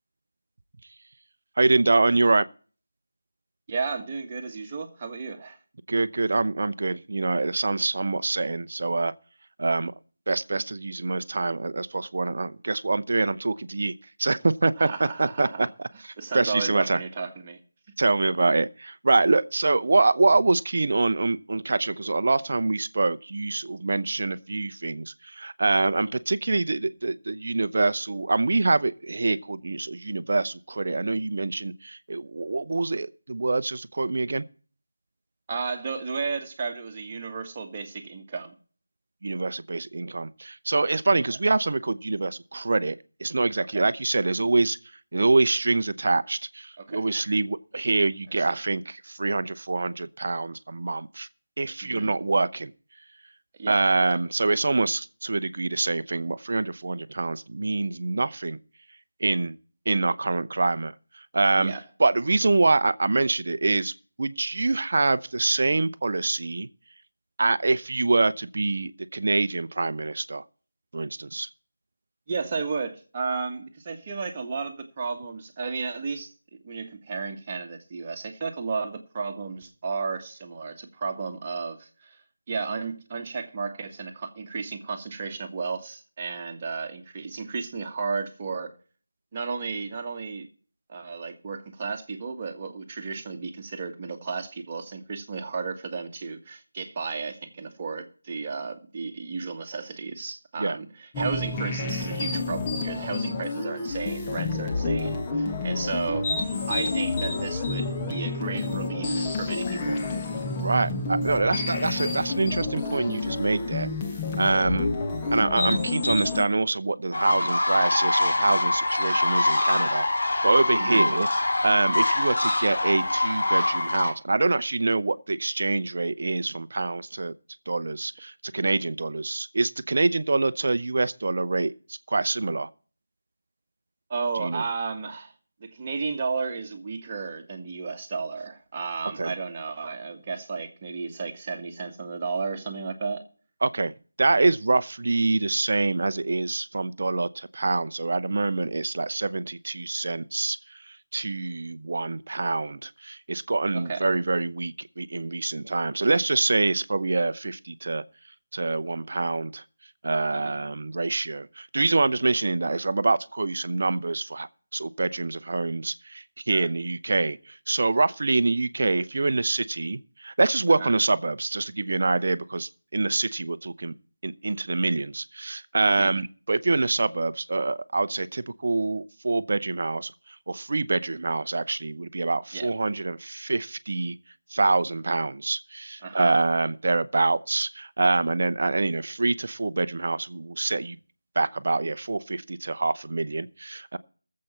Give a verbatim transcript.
How you doing, Dalton? You all right? Yeah, I'm doing good as usual. How about you? Good, good. I'm I'm good. You know, the sun's somewhat setting, so uh, um, best best to use the most time as, as possible. And um, guess what I'm doing? I'm talking to you. So The sun's best use always of my up when time. you're talking to me. Tell me about it. Right. Look. So what what I was keen on on, on catching up because last time we spoke, you sort of mentioned a few things, um, and particularly the, the, the the universal, and we have it here called u- sort of universal credit. I know you mentioned it. What, what was it? The words, just to quote me again. Uh, the the way I described it was a universal basic income. Universal basic income. So it's funny because Yeah. we have something called universal credit. It's not exactly Okay. like you said. There's always there's always strings attached. Okay. Obviously, w- here you I get, I see. think, three hundred, four hundred pounds a month if you're hmm not working. Yeah. Yeah. Um, so it's almost to a degree the same thing, but three hundred, four hundred pounds means nothing in in our current climate. Um, Yeah. But the reason why I, I mentioned it is, would you have the same policy uh, if you were to be the Canadian Prime Minister, for instance? Yes, I would. Um, because I feel like a lot of the problems, I mean, at least when you're comparing Canada to the U S, I feel like a lot of the problems are similar. It's a problem of, yeah, un unchecked markets and a co increasing concentration of wealth, and uh, incre it's increasingly hard for not only not only uh, like working class people, but what would traditionally be considered middle class people. It's increasingly harder for them to get by, I think, and afford the uh, the usual necessities. Yeah. Um, housing, for instance, is a huge problem here. The housing prices are insane, the rents are insane, and so I think that this would be a great relief for many people. Right. Uh, no, that's that, that's a, that's an interesting point you just made there. Um, and I, I- I'm keen to understand also what the housing crisis or housing situation is in Canada. But over hmm here, um, if you were to get a two-bedroom house, and I don't actually know what the exchange rate is from pounds to, to dollars to Canadian dollars, is the Canadian dollar to U S dollar rate quite similar? Do Oh, you know? um, the Canadian dollar is weaker than the U S dollar. Um, I Okay. don't know. I, I guess like maybe it's like seventy cents on the dollar or something like that. Okay, that is roughly the same as it is from dollar to pound. So at the moment, it's like seventy-two cents to one pound. It's gotten Okay. very, very weak re- in recent times. So let's just say it's probably a fifty to to one pound Uh-huh. um, ratio. The reason why I'm just mentioning that is I'm about to quote you some numbers for ha- sort of bedrooms of homes here in Sure. the U K. So roughly in the U K, if you're in the city, let's just work on Uh-huh. the suburbs just to give you an idea, because in the city we're talking in, into the millions. hmm Um, but if you're in the suburbs, uh, I would say a typical four bedroom house or three bedroom house actually would be about Yeah. four hundred fifty thousand pounds, Uh-huh. um, thereabouts. Um, and then, and, and, you know, three to four bedroom house will will set you back about, yeah, four hundred fifty to half a million.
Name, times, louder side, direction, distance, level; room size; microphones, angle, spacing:
voice 1, 1.6-2.4 5.9-9.1 9.6-9.9 10.3-13.9 14.2-15.7 16.3-17.0 18.0-34.4 39.2-44.8 45.1-51.3 51.6-52.7 53.7-58.6 59.2-59.6 59.9-61.7 62.0-66.7 67.4-70.4 70.9-71.5 100.6-100.8 110.6-113.9 114.4-114.9 115.3-121.3 121.6-127.3 127.7-132.7 134.4-134.7 139.2-139.3 143.6-143.9 144.2-158.0 158.5-159.6 160.0-173.9 174.2-180.1 180.5-184.2 184.5-191.0 191.4-194.0, right 3 dB, 45° right, 0.7 m, -25 dB
voice 2, 3.7-5.6 14.8-15.7 16.2-17.6 35.5-38.5 43.7-43.9 46.8-47.0 48.4-48.5 51.8-52.1 53.6-54.2 61.6-61.8 72.3-76.3 76.6-82.2 82.5-88.7 89.3-90.5 90.9-106.3 106.7-110.0 117.4-117.5 120.8-121.1 134.1-135.3 135.6-143.2 153.7-154.1 160.3-160.6 166.5-166.7 170.7-170.9 175.9-176.2 182.5-182.7 186.0-186.4, right 4 dB, 20° right, 1.6 m, -33 dB
sound 1, 101.1-116.4, left 3 dB, 15° left, 1.3 m, -29 dB
sound 2, 117.1-124.1, left 2 dB, 45° left, 2.7 m, -24 dB
20.0 x 7.6 x 4.3 m
figure-of-eight pair, 165°, 0 cm